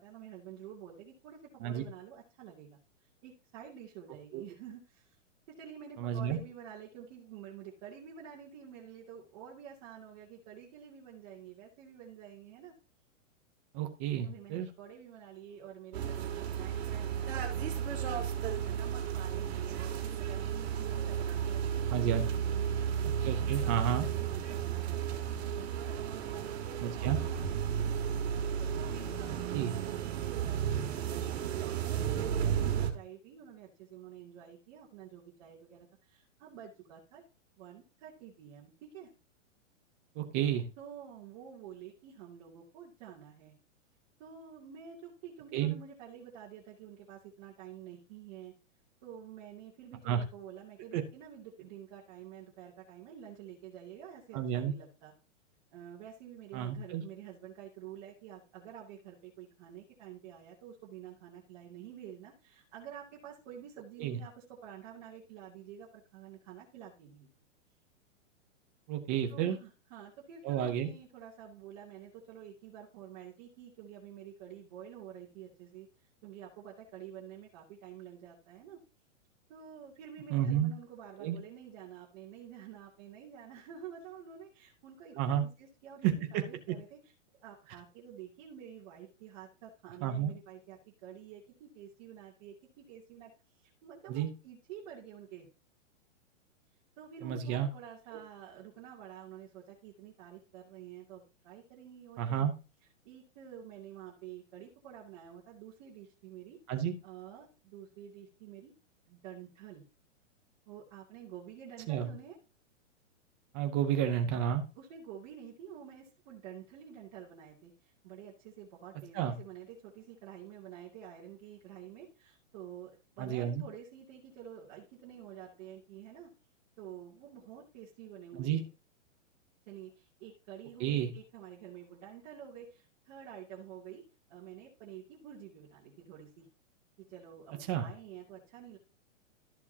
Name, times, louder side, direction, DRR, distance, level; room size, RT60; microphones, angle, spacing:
voice 1, 0.0-5.2 5.5-12.7 14.2-27.8 28.6-37.2 37.6-39.1 40.8-43.5 44.2-48.5 49.0-55.1 55.7-67.3 69.3-75.9 76.2-78.8 79.5-87.0 87.4-95.5 97.0-102.5 103.0-106.6 107.0-108.7 109.1-109.8 110.7-112.4 114.7-126.3 126.8-128.7 129.7-134.0 134.3-136.5 137.0-138.8, right 9 dB, 30° right, -5 dB, 2.5 m, -49 dB
voice 2, 6.0-6.4 13.7-14.7 21.9-22.2 23.0-24.1 26.8-27.2 29.5-29.7 40.2-40.6 45.5-45.8 50.1-50.2 50.9-51.0 54.3-54.7 56.5-57.0 64.0-64.2 68.9-69.6 70.4-70.9 80.3-80.7 81.2-81.4 85.2-85.5 86.0-86.4 90.0-90.3 94.1-94.3 97.2-97.7 98.1-98.2 102.2-102.5 106.7-106.9 111.9-112.1 113.5-114.6 119.1-119.3 123.2-123.6 128.3-128.6 130.8-131.1 137.7-137.8, right 10 dB, 10° right, 7 dB, 0.5 m, -31 dB
sound 1, 15.9-32.9, right 8 dB, 55° right, 2.4 m, -33 dB
13.5 x 6.9 x 2.8 m, 0.31 s
hypercardioid pair, 165°, 38 cm